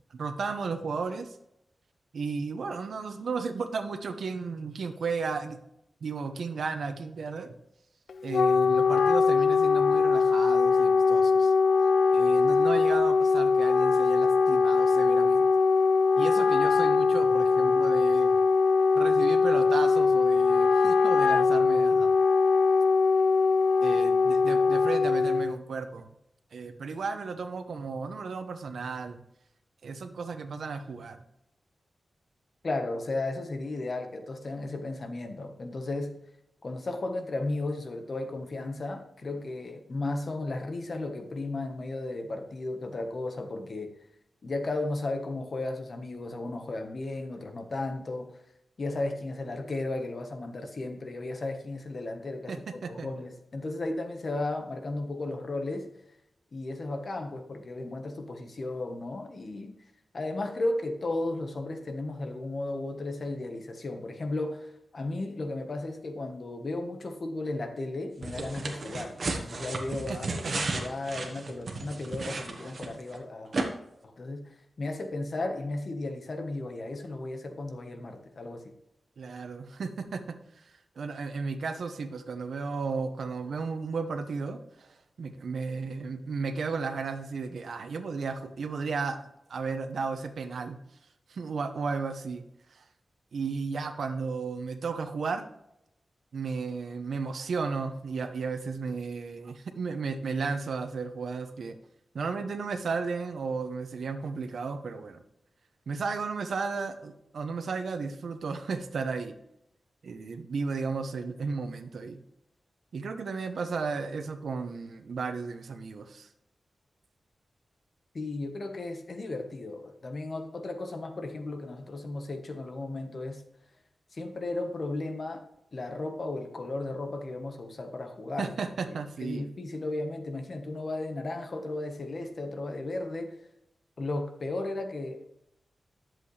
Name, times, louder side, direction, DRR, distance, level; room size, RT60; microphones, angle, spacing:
voice 1, 0.1-1.4 2.1-5.6 6.0-7.5 8.2-11.5 12.1-15.5 16.2-18.4 19.0-22.1 23.8-26.1 26.5-29.2 29.8-31.2 52.5-53.1 70.1-70.2 70.4-70.5 79.2-80.6 81.0-89.2 89.5-90.8 91.3-92.4 92.7-92.8 93.3-95.5 96.3-101.7 102.1-105.2 105.9-109.3 110.0-112.2 112.9-116.3 128.4-129.4, right 4 dB, 80° right, 8 dB, 0.9 m, -34 dB
Wind instrument woodwind instrument, 8.1-25.6, left 4 dB, 80° left, 0.4 m, -22 dB
voice 2, 32.6-36.2 36.6-43.9 44.4-48.4 48.8-55.9 56.5-59.8 60.1-73.5 74.0-78.7 118.1-123.4 124.1-125.4 125.7-128.5 128.9-133.4 134.0-135.3, left 2 dB, 50° left, 5 dB, 1.3 m, -35 dB
sound 1, 68.2-73.2 73.5-73.7, right 3 dB, 50° right, 1.4 m, -34 dB
11.0 x 7.6 x 3.3 m, 0.81 s
wide cardioid pair, 120°, 0 cm